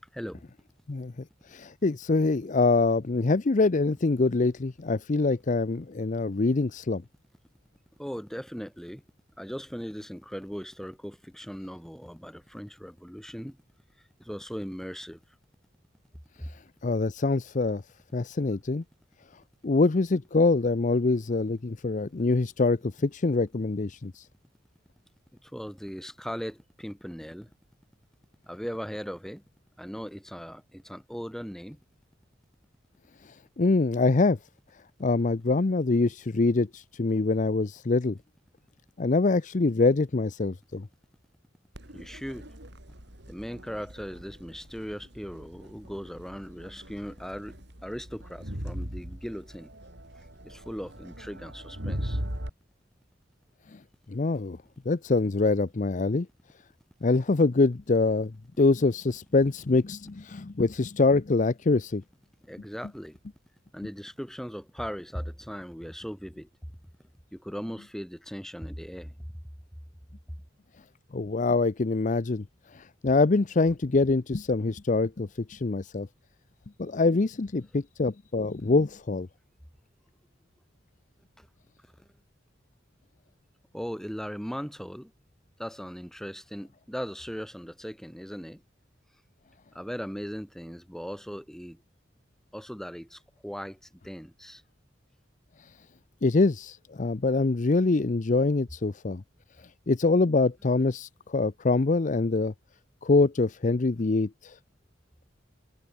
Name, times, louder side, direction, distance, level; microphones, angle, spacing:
voice 1, 1.5-7.0 16.8-17.8 18.1-18.8 19.6-24.3 33.6-34.4 35.0-38.2 39.0-40.9 54.1-54.6 54.9-56.3 57.0-58.3 58.6-62.0 71.1-72.4 72.7-76.1 76.8-79.3 96.2-99.2 99.9-102.5 103.0-104.6, left 3 dB, 40° left, 0.6 m, -24 dB
voice 2, 8.0-9.0 9.4-13.6 14.2-15.2 16.4-16.5 25.4-27.5 28.5-29.4 29.8-31.8 41.9-42.5 43.3-49.7 50.1-52.2 62.5-63.2 63.7-66.5 67.3-69.1 81.4-81.5 83.7-85.1 85.6-88.6 89.7-91.8 92.5-94.6, equal, ahead, 7.2 m, -38 dB
Crowd, 41.7-52.5, equal, 65° right, 6.8 m, -40 dB
head